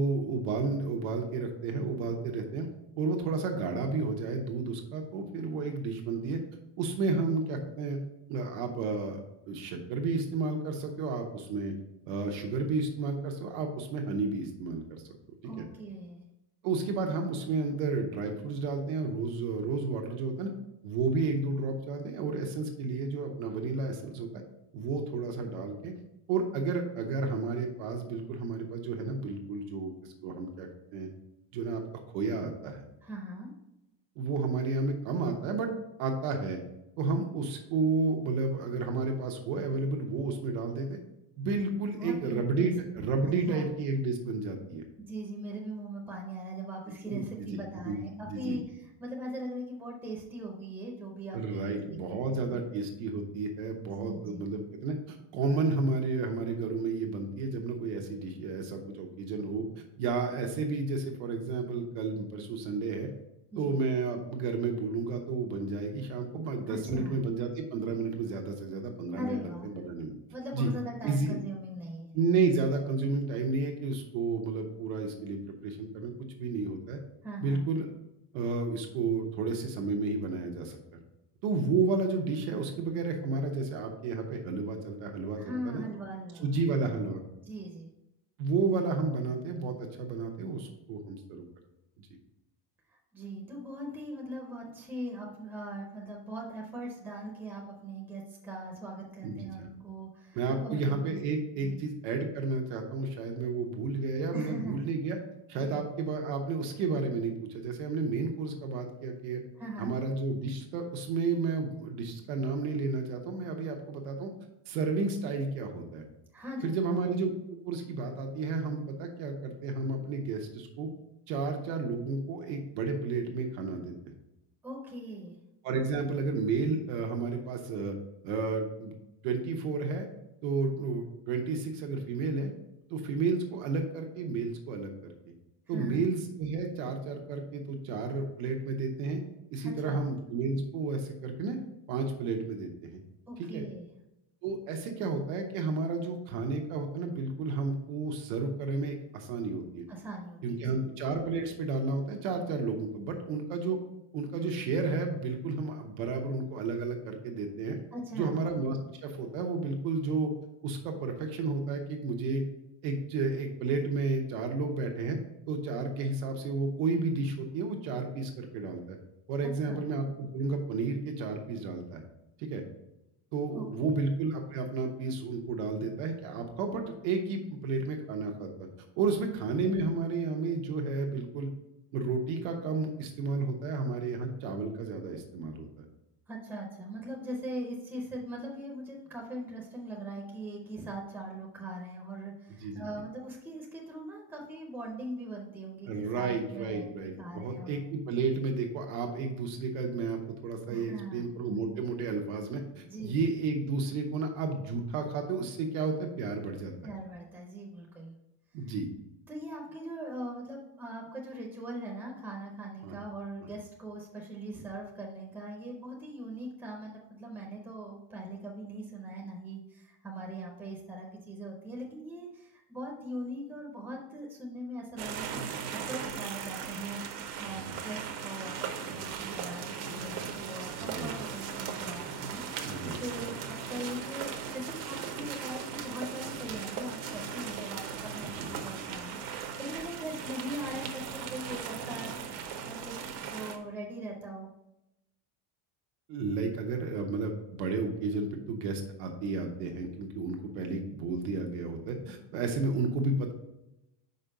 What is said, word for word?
वो उबाल उबाल के रखते हैं, उबालते रहते हैं और वो थोड़ा-सा गाढ़ा भी हो जाए दूध उसका, तो फिर वो एक डिश बनती है। उसमें हम क्या कहते हैं, अ, आप अ, शक्कर भी इस्तेमाल कर सकते हो, आप उसमें अ, शुगर भी इस्तेमाल कर सकते हो, आप उसमें हनी भी इस्तेमाल कर सकते हो, ठीक है? ओके। तो उसके बाद हम उसमें अंदर ड्राई फ्रूट्स डालते हैं, रोज़ रोज़ वाटर जो होता है ना, वो भी एक दो ड्रॉप डालते हैं और एसेंस के लिए जो अपना वनीला एसेंस होता है, वो थोड़ा-सा डाल के और अगर अगर हमारे पास बिल्कुल हमारे पास जो है ना, बिल्कुल जो इसको हम क्या कहते हैं, जो ना आपका खोया आता है, हाँ, हाँ। वो हमारे यहाँ में कम आता है बट आता है। तो हम उसको मतलब अगर हमारे पास हो अवेलेबल वो उसमें डाल देते हैं। बिल्कुल एक बहुत ही रबड़ी ट टेस्टी रबड़ी टाइप की एक डिश बन जाती है। जी, जी, मेरे भी मुँह में पानी आ रहा है जब आप इसकी जी, रेसिपी जी। बता रहे हैं। जी, जी। काफ़ी मतलब ऐसा लग रहा है कि बहुत टेस्टी होगी ये, जो भी आपने राइट, रेसिपी की है बहुत ज़्यादा इसकी। टेस्टी होती है, बहुत जी, जी। मतलब कहते हैं ना, कॉमन हमारे हमारे घरों में ये बनती है जब ना कोई ऐसी डिश या ऐसा कुछ ओकेजन हो, या ऐसे भी जैसे फॉर एग्ज़ाम्पल कल परसों संडे है, तो जी। मैं अब घर में बोलूँगा तो वो बन जाएगी शाम को, प दस मिनट अच्छा। में बन जाती है, पंद्रह मिनट में, ज़्यादा से ज़्यादा पंद्रह अरे मिनट लगते वाह! हैं बनाने में। मतलब बहुत जी, ज़्यादा टाइम ईज़ी। कंज्यूमिंग नहीं है। नहीं, ज़्यादा कंज्यूमिंग टाइम नहीं है कि उसको मतलब पूरा इसके लिए प्रिपरेशन करना, कुछ भी नहीं होता है। हाँ, हाँ। बिल्कुल अ, इसको थोड़े से समय में ही बनाया जा सकता है। तो वो वाला जो डिश है उसके बगैर एक हमारा जैसे आपके यहाँ पे हलवा चलता है, हलवा चलता है हाँ, ना, हलवा, हलवा। सूजी वाला हलवा, जी, जी। वो वाला हम बनाते हैं, बहुत अच्छा बनाते हैं, उसको हम सर्व करते हैं। जी। जी, तो बहुत ही मतलब अच्छे आप अ, मतलब बहुत एफर्ट्स डाल के आप अपने गेस्ट्स का स्वागत करते जी, हैं और जी। उनको मैं आपको बहुत ही यहाँ पे टेस्ट एक एक जी। चीज़ ऐड करना चाहता हूँ, शायद मैं वो भूल गया या मैं भूल नहीं गया, शायद आपके बा आपने उसके बारे में नहीं पूछा। जैसे हमने मेन कोर्स का बात किया कि हाँ, हाँ। हमारा जो डिश था, उसमें मैं डिश का नाम नहीं लेना चाहता हूँ, मैं अभी आपको बताता हूँ सर्विंग स्टाइल क्या होता है। हाँ फिर जी, जब हमारी जो मेन कोर्स की बात आती है, हम पता क्या करते हैं, हम अपने गेस्ट्स को चार चार लोगों को एक बड़े प्लेट में खाना देते हैं। ओके। फॉर एग्ज़ाम्पल अगर मेल अ, हमारे पास अ अ, ट्वेंटी फ़ोर है, तो टू ट्वेंटी सिक्स अगर फीमेल है, तो फीमेल्स को अलग करके, मेल्स को अलग करके। तो हाँ, हाँ। मेल्स जो है चार चार करके तो चार प्लेट में देते हैं, इसी तरह अच्छा, हम फीमेल्स को ऐसे करके ना पाँच प्लेट में देते हैं, ठीक ओके। है? तो ऐसे क्या होता है कि हमारा जो खाने का होता है ना, बिल्कुल हमको सर्व करने में एक आसानी होती है। आसानी होती है, क्योंकि जी। हमको चार प्लेट्स पे डालना होता है चार चार लोगों को, बट उनका जो उनका जो शेयर है बिल्कुल हम बराबर उनको अलग-अलग करके देते हैं। जो अच्छा, हमारा मास्टर शेफ़ होता है वो बिल्कुल जो उसका परफेक्शन होता है कि मुझे एक च एक प्लेट में चार लोग बैठे हैं, तो चार के हिसाब से वो कोई भी डिश होती है वो चार पीस करके डालता है। फॉर अच्छा, एग्ज़ाम्पल मैं आपको बोलूँगा पनीर के चार पीस डालता है, ठीक है? तो वो ओके। बिल्कुल अपने अपना पीस उनको डाल देता है कि आप खाओ, बट एक ही प्लेट में खाना खाता है। और उसमें खाने में हमारे यहाँ में जो है बिल्कुल रोटी का कम इस्तेमाल होता है, हमारे यहाँ चावल का ज़्यादा इस्तेमाल होता है। अच्छा, अच्छा। मतलब जैसे इस चीज़ से मतलब ये मुझे काफ़ी इंटरेस्टिंग लग रहा है कि एक ही साथ चार लोग खा रहे हैं और जी, जी, अ, जी। मतलब उसकी इसके थ्रू ना काफ़ी बॉन्डिंग भी बनती होंगी कि साथ राइट, में राइट, बैठ के राइट। खा रहे बहुत हैं एक और ही प्लेट में देखो आप एक-दूसरे का, मैं आपको थोड़ा-सा ये एक्सप्लेन हाँ, करूँ मोटे-मोटे अल्फाज़ में, जी, ये एक-दूसरे को ना आप जूठा खाते हो, उससे क्या होता है, प्यार बढ़ जाता है। प्यार बढ़ता है। जी, बिल्कुल। जी। तो ये आपके जो अ, मतलब आपका जो रिचुअल है ना खाना खाने हाँ, का और हाँ। गेस्ट को स्पेशली सर्व करने का, ये बहुत ही यूनिक था। मैंने मतलब मैंने तो पहले कभी नहीं सुना है, ना ही हमारे यहाँ पे इस तरह की चीज़ें होती हैं। लेकिन ये बहुत यूनिक और बहुत सुनने में ऐसा लग रहा है कि बहुत एफर्ट्स डाले जाते हैं अ, गेस्ट को अ, खुशी दिलाने के लिए, उनको कंफर्टेबल फ़ील कराने में। हुँ, हुँ। तो आपका ये जो जैसे आपने बताया कि बहुत सारी तैयारियाँ आप करते हैं जब आप अपने गेस्ट को खिलाना। लेकिन अगर गेस्ट नहीं आ रहे हैं तब भी कोई एक ऐसा मतलब जो रेडी रहता हो? लाइक अगर अ, मतलब बड़े ओकेजन पे तो गेस्ट आते ही आते हैं, क्योंकि उनको पहले ही बोल दिया गया होता है। तो ऐसे में उनको भी पता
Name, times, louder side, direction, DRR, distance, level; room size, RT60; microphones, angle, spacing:
voice 1, 0.0-2.7 3.0-6.4 6.8-8.0 8.3-9.2 9.5-11.7 12.1-15.0 16.6-20.5 20.8-24.4 24.7-25.9 26.3-31.1 31.5-31.8 32.1-32.8 34.2-35.7 36.0-36.6 37.0-41.0 41.4-44.8 47.1-47.6 47.8-48.0 48.3-48.6 51.3-63.1 63.6-69.4 69.6-70.1 70.5-70.7 71.0-71.4 72.1-76.1 76.4-77.0 77.4-77.9 78.3-80.8 81.4-85.8 86.4-87.2 88.4-91.4 92.0-92.1 99.2-99.4 100.3-105.2 105.5-109.4 109.8-114.3 114.7-116.0 116.6-117.3 117.6-120.9 121.3-123.9 125.6-127.9 128.2-128.9 129.2-130.0 130.4-132.5 132.9-134.9 135.7-139.2 139.5-141.6 141.9-143.0 143.4-143.6 144.4-149.8 150.4-153.8 154.1-157.8 158.1-160.3 160.6-162.4 162.8-165.2 165.5-169.0 169.3-172.0 172.4-172.6 173.3-178.7 179.0-181.5 181.9-185.8 192.6-192.8 195.8-206.7 208.5-208.9 212.8-212.9 227.6-227.7 230.8-231.1 232.6-233.2 238.2-238.5 246.1-253.3, right 4 dB, 85° right, 3 dB, 1.1 m, -32 dB
voice 2, 15.4-16.2 33.0-33.5 42.0-42.7 43.2-43.6 45.0-48.6 49.0-52.6 53.9-54.5 63.5-63.8 66.7-67.2 69.1-69.7 70.3-72.1 77.2-77.7 85.4-86.7 87.5-87.9 92.9-101.2 101.5-101.9 104.3-104.8 105.6-105.9 109.6-109.9 116.3-116.9 124.6-125.4 135.7-136.1 139.6-140.1 143.3-143.9 149.9-150.8 157.9-158.4 169.7-169.9 173.5-173.9 186.3-196.9 197.2-197.8 200.7-201.3 202.9-203.2 206.8-208.1 208.6-208.8 209.3-232.7 233.0-237.8 238.1-242.1 242.6-244.5, right 1 dB, 5° right, -1 dB, 0.6 m, -40 dB
sound 1, 225.0-243.6, right 7 dB, 65° right, 0.9 m, -38 dB
5.4 x 4.5 x 5.2 m, 0.90 s
cardioid pair, 175°, 47 cm